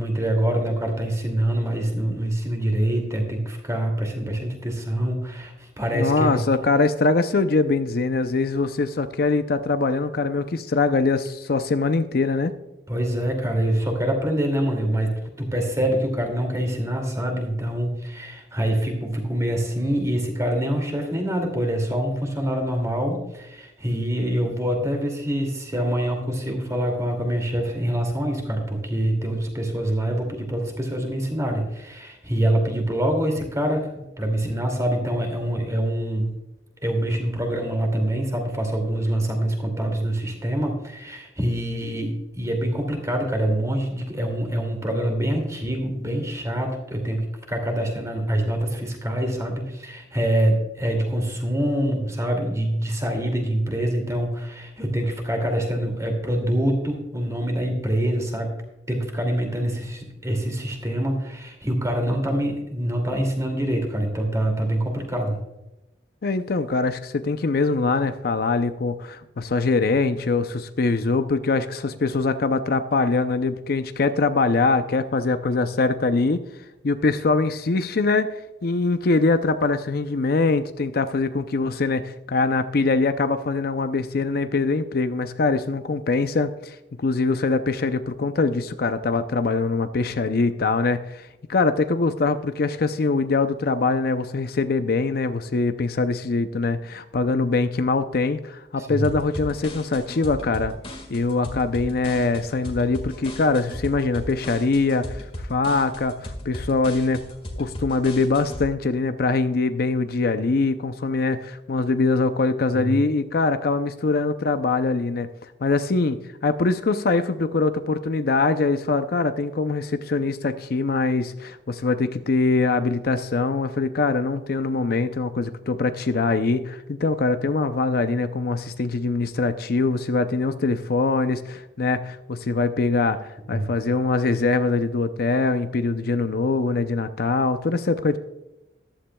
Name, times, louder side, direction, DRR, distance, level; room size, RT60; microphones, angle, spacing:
voice 1, 0.0-6.4 12.9-15.1 15.4-36.4 36.8-58.5 58.9-65.4 98.8-99.1 112.7-113.0 133.5-133.7, right 1 dB, 20° right, 3 dB, 2.4 m, -25 dB
voice 2, 5.9-12.5 66.2-76.4 76.8-100.7 101.1-107.2 107.6-115.3 115.6-116.2 116.4-133.2 133.5-138.2, left 3 dB, 60° left, 10 dB, 0.5 m, -23 dB
sound 1, 99.0-108.6, left 1 dB, 30° left, 1.7 m, -36 dB
14.5 x 11.5 x 2.3 m, 0.95 s
head